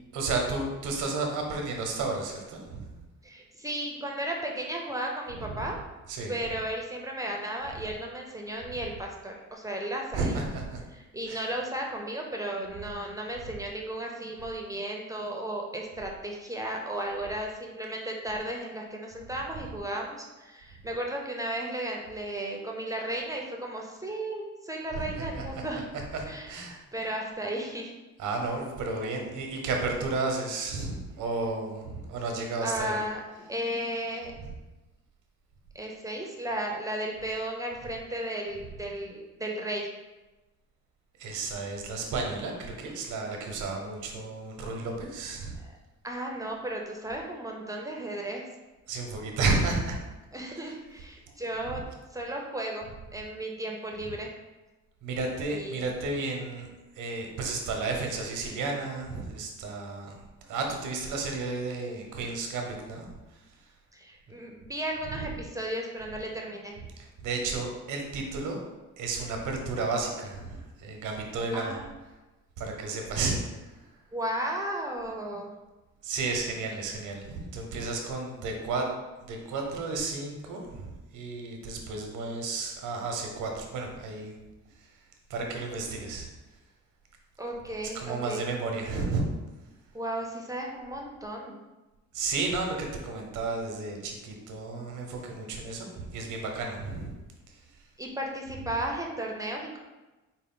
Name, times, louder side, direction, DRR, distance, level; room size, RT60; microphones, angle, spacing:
voice 1, 0.1-2.9 5.3-5.7 6.1-6.3 10.1-10.8 11.3-11.4 24.9-25.7 25.9-26.8 28.2-33.0 41.2-45.6 48.9-50.0 51.7-51.8 55.0-56.7 56.9-60.2 60.5-63.4 65.1-65.3 67.0-68.6 69.0-71.8 72.6-73.4 73.8-73.9 76.0-78.9 79.2-84.4 84.8-84.9 85.3-86.3 87.9-89.3 92.1-97.2, right 3 dB, 85° right, 2 dB, 0.8 m, -32 dB
voice 2, 3.2-5.8 6.3-10.4 10.9-25.8 26.3-26.6 26.9-27.9 32.6-34.3 35.7-39.9 45.6-45.7 46.0-48.5 50.3-51.8 52.1-54.3 55.5-55.9 63.9-66.8 71.5-71.9 74.1-75.5 87.4-88.5 89.9-91.6 98.0-99.8, right 1 dB, 10° right, 0 dB, 0.5 m, -34 dB
4.4 x 2.1 x 3.6 m, 1.1 s
cardioid pair, 90°, 30 cm